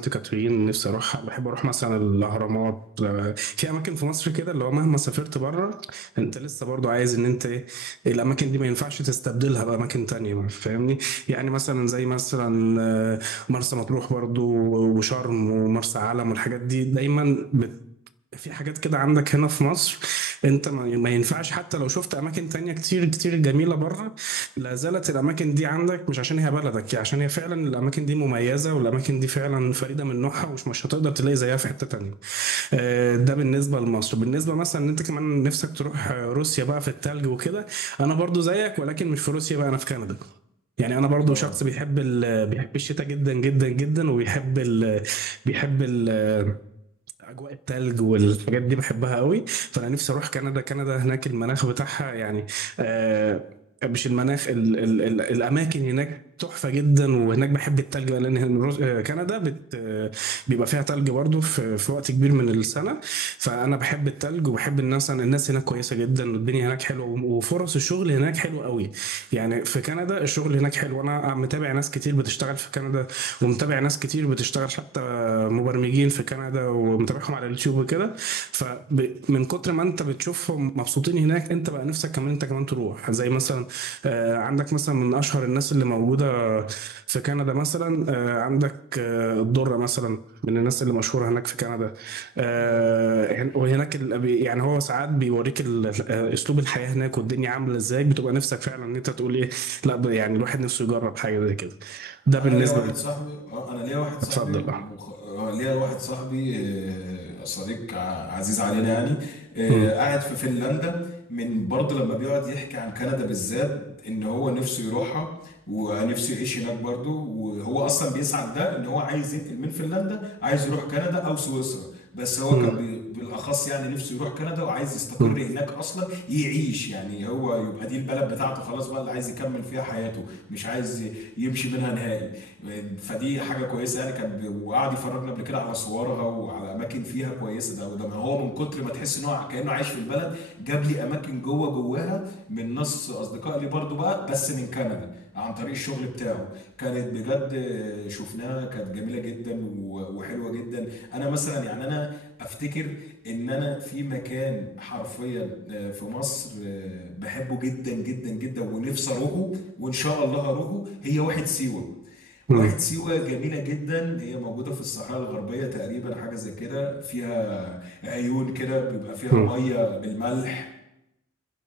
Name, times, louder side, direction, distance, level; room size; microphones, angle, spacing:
voice 1, 0.0-17.8 18.3-40.2 40.8-46.6 47.2-53.5 53.8-102.9 104.3-104.9 109.7-109.9 122.5-122.8 125.2-125.4 162.5-162.7 169.3-169.5, right 5 dB, 45° right, 0.4 m, -24 dB
voice 2, 92.6-92.9 102.3-111.0 111.3-145.1 145.3-161.8 162.2-170.7, left 1 dB, 50° left, 5.3 m, -28 dB
29.0 x 11.0 x 2.5 m
head